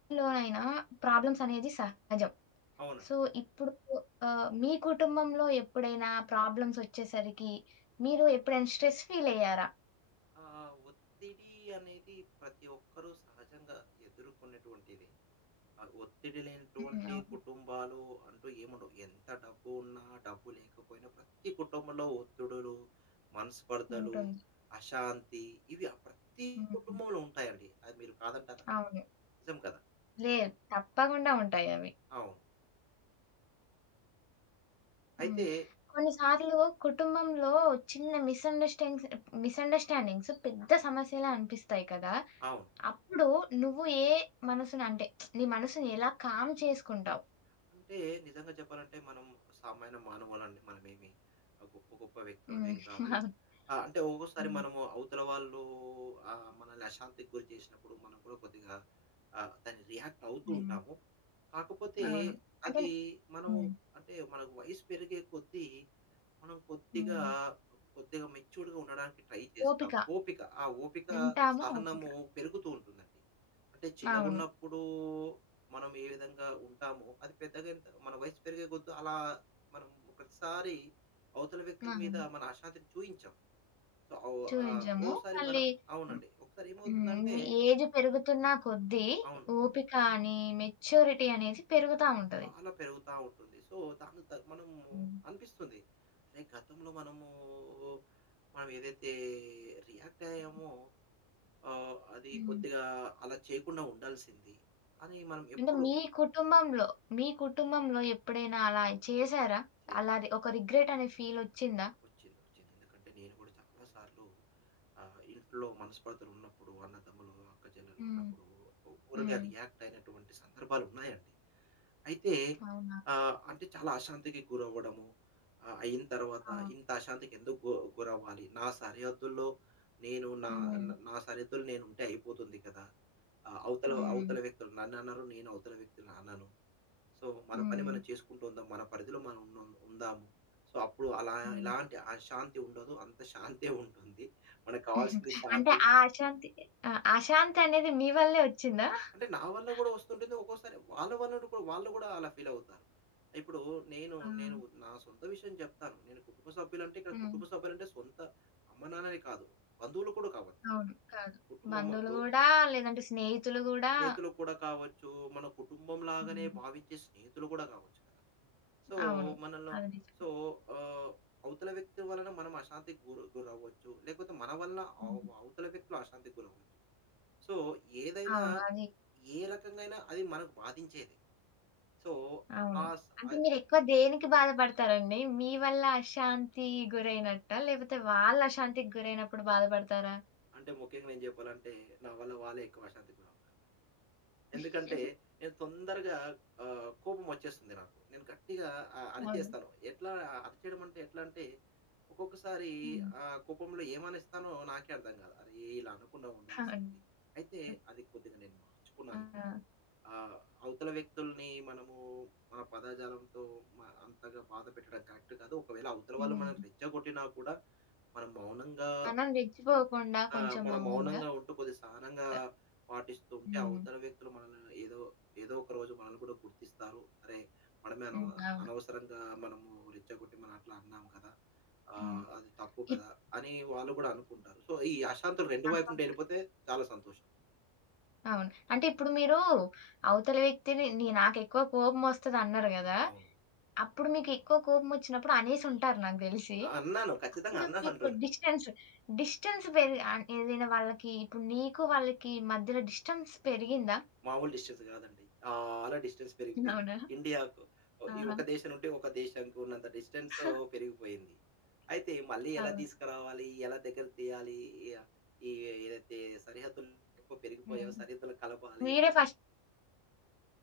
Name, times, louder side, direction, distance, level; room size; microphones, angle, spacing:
voice 1, 0.1-2.3 3.1-7.6 8.0-9.7 16.9-17.2 23.9-24.4 26.6-27.0 28.7-29.0 30.2-31.9 35.2-35.5 35.9-42.2 42.8-47.2 52.5-53.3 54.4-54.6 60.5-60.8 62.0-62.4 62.6-62.9 63.5-63.7 66.9-67.3 69.6-70.0 71.1-71.8 74.0-74.4 81.8-82.3 84.5-85.7 86.1-86.2 86.9-92.5 94.9-95.2 102.3-102.6 105.6-111.9 118.0-118.3 119.1-119.5 122.7-123.0 126.5-126.7 130.5-131.0 133.9-134.4 137.5-138.0 141.4-141.7 145.0-146.4 146.8-149.1 154.2-154.6 157.1-157.4 160.6-161.3 161.6-164.2 166.3-166.5 169.0-169.3 169.7-169.9 175.0-175.2 178.3-178.9 182.5-182.9 183.3-190.2 194.5-194.6 199.2-199.5 202.8-203.1 206.5-207.0 209.1-209.6 216.2-216.5 219.0-221.2 223.5-223.9 228.1-228.7 232.0-232.2 232.9-233.0 235.7-235.8 238.2-243.1 243.8-246.7 247.5-254.0 256.6-257.1 258.1-258.4 260.3-260.5 262.6-262.8 267.7-267.9 268.8-269.3, left 8 dB, 90° left, 1.0 m, -32 dB
voice 2, 10.4-10.9 11.2-15.1 15.8-21.1 21.4-22.9 23.3-24.3 24.7-28.6 29.5-29.8 32.1-32.4 35.2-35.7 42.4-42.7 47.7-49.4 49.6-51.1 52.0-53.2 53.7-58.8 59.3-61.0 61.5-62.4 62.6-63.7 64.1-65.8 66.4-67.6 68.0-71.3 71.6-73.1 73.8-75.4 75.7-79.4 79.7-80.1 80.4-80.9 81.3-83.3 84.1-85.6 85.9-86.3 86.6-87.5 89.2-89.5 92.4-95.8 96.3-98.0 98.5-100.9 101.6-104.6 105.0-105.9 109.9-110.0 112.5-114.3 115.0-121.2 122.0-122.6 123.1-125.1 125.6-129.5 130.0-132.9 133.4-136.5 137.2-140.3 140.7-145.8 149.1-152.8 153.3-156.2 156.4-158.3 158.7-159.5 159.8-160.5 161.6-162.2 164.0-167.9 168.9-169.8 170.2-171.2 171.4-176.5 177.5-178.7 179.2-181.1 182.0-182.4 182.7-183.4 190.5-193.3 194.5-201.6 202.2-206.6 207.3-208.6 209.0-209.2 210.0-217.6 218.1-219.1 220.3-222.5 222.9-227.5 227.8-231.3 231.9-237.2 243.0-243.2 246.6-248.1 254.2-256.8 257.1-257.7 258.0-261.3 261.9-265.1 265.4-267.0 267.3-269.0, right 2 dB, 55° right, 0.9 m, -42 dB
2.8 x 2.3 x 2.2 m
omnidirectional pair, 1.3 m